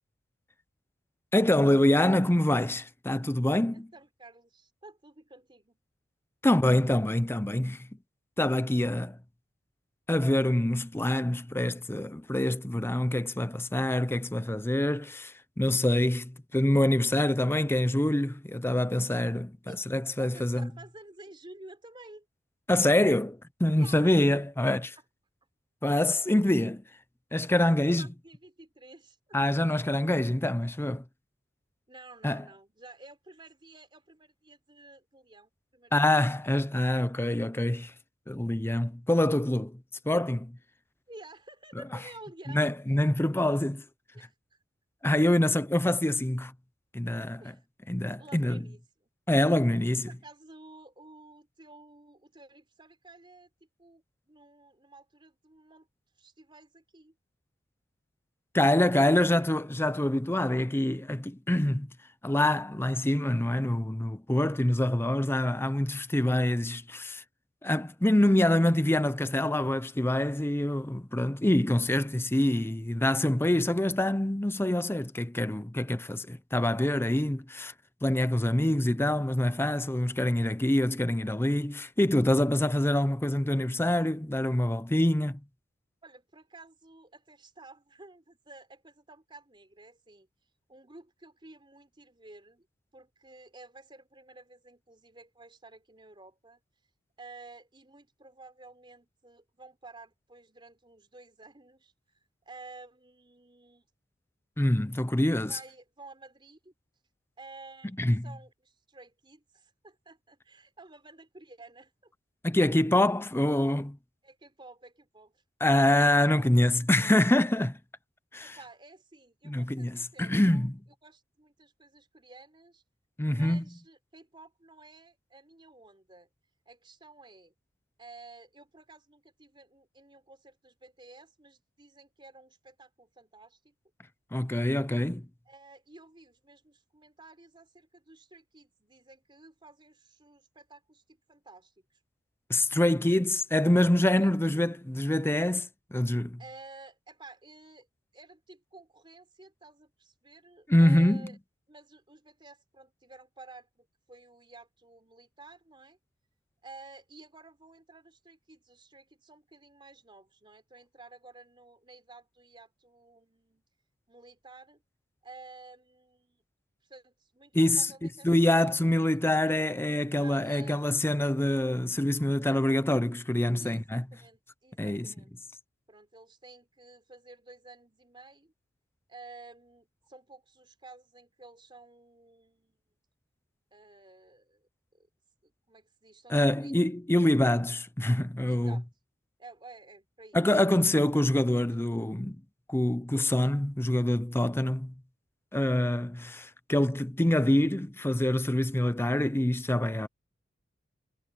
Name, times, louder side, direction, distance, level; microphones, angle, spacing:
voice 1, 1.3-3.9 6.4-7.9 8.4-9.2 10.1-19.6 19.9-20.7 22.7-24.9 25.8-26.8 27.3-28.1 29.3-31.0 32.2-32.4 35.9-37.9 38.3-39.8 40.1-40.6 42.5-43.8 45.0-46.5 46.9-47.4 47.9-48.6 49.3-50.1 58.5-61.9 62.2-67.2 67.6-77.7 78.0-85.4 104.6-105.6 108.0-108.2 112.4-114.0 115.6-117.8 118.3-118.4 119.4-120.7 123.2-123.6 134.3-135.2 142.5-146.4 150.7-151.3 167.5-174.0 174.8-175.1 186.3-188.8 190.3-192.4 192.7-194.9 195.5-200.1, left 1 dB, 10° left, 0.7 m, -25 dB
voice 2, 3.7-5.8 19.6-19.8 20.2-22.3 23.8-24.3 25.0-25.1 28.0-29.4 31.9-36.4 41.1-42.7 44.1-44.6 47.3-47.7 48.2-49.1 50.1-55.9 56.2-57.2 58.8-59.0 59.4-59.5 86.0-90.3 90.7-92.7 92.9-96.6 97.2-103.9 105.3-106.7 107.4-107.9 108.2-112.1 114.2-115.4 116.2-116.8 118.4-120.7 121.0-122.8 123.2-126.3 126.7-127.5 128.0-133.7 135.5-142.0 144.2-144.6 146.4-147.9 148.1-151.4 151.7-156.0 156.6-163.6 164.1-164.8 165.2-166.4 166.8-168.9 169.3-169.5 170.2-170.8 173.6-175.3 175.9-178.5 179.1-183.0 183.7-185.1 185.4-186.7 188.5-188.9 189.4-190.5 191.7-191.8, right 3 dB, 25° right, 4.0 m, -52 dB
head